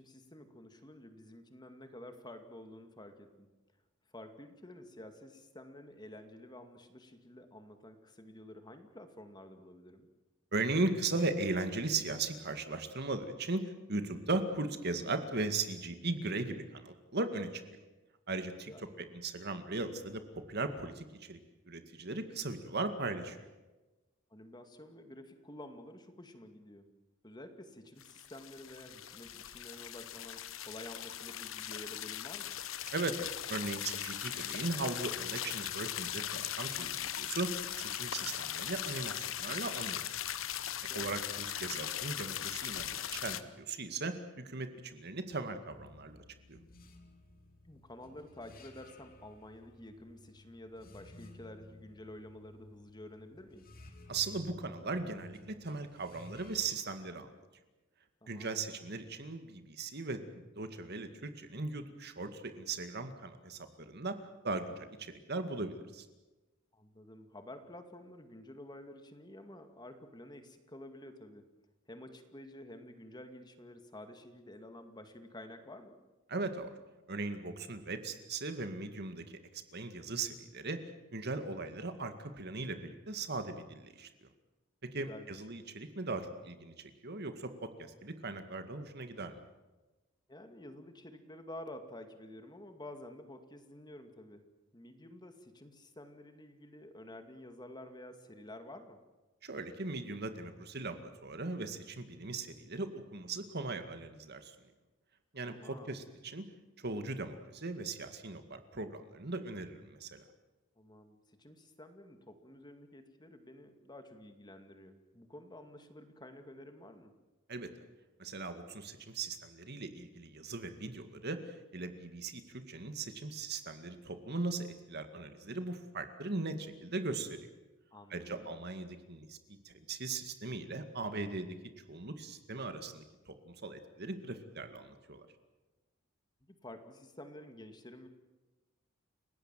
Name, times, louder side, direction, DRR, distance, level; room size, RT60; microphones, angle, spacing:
voice 1, 0.0-3.5 4.1-10.1 18.7-18.9 24.3-26.9 27.2-32.5 40.9-41.1 47.6-53.7 58.2-58.6 66.7-71.4 71.9-76.0 85.0-85.4 90.3-94.4 94.7-99.0 105.5-106.0 110.8-117.1 127.9-128.7 136.5-138.1, left 1 dB, 20° left, 7 dB, 2.2 m, -51 dB
voice 2, 10.5-17.6 18.3-18.7 19.1-21.4 21.7-23.5 32.9-40.0 40.9-46.6 54.1-57.3 58.3-64.2 64.4-66.1 76.3-76.7 77.1-80.8 81.1-84.3 84.9-89.4 99.4-104.6 105.3-106.4 106.8-110.3 117.5-117.7 118.2-127.5 128.1-131.6 131.9-135.3, right 3 dB, 55° right, 8 dB, 2.1 m, -38 dB
sound 1, 28.0-43.4, left 11 dB, 80° left, 1.1 m, -39 dB
sound 2, 45.7-56.7, left 2 dB, 45° left, 2.9 m, -56 dB
30.0 x 17.5 x 7.6 m, 1.1 s
head